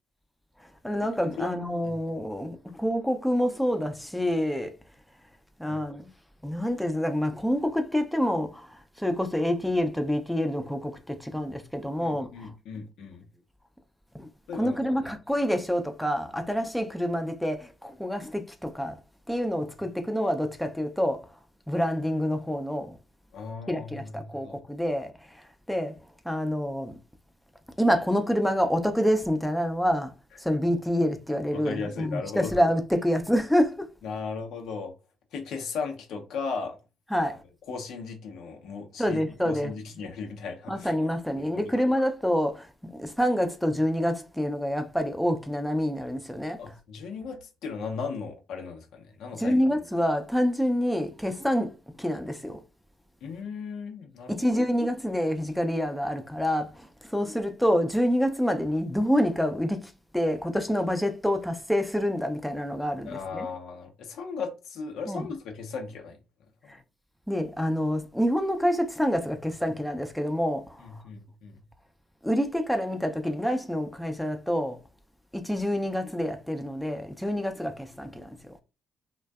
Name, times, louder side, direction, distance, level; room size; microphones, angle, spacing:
voice 1, 0.8-4.7 5.6-6.1 6.4-12.5 14.2-19.0 19.3-21.3 21.7-23.0 23.7-26.0 26.2-27.0 27.8-30.1 30.4-33.9 37.1-37.4 39.0-39.7 40.0-40.1 40.7-46.6 49.3-52.6 54.3-63.5 65.1-65.3 66.7-66.8 67.3-70.8 72.2-74.8 75.3-78.4, equal, ahead, 0.4 m, -27 dB
voice 2, 12.0-13.2 14.5-15.1 23.3-24.2 24.4-24.6 31.5-32.5 34.0-34.9 35.3-36.8 37.2-37.3 37.7-40.9 41.4-41.5 46.6-49.6 53.2-54.6 63.0-66.2 66.6-66.8 70.8-71.6, left 5 dB, 75° left, 0.6 m, -36 dB
2.5 x 2.2 x 2.3 m
supercardioid pair, 60°, 0 cm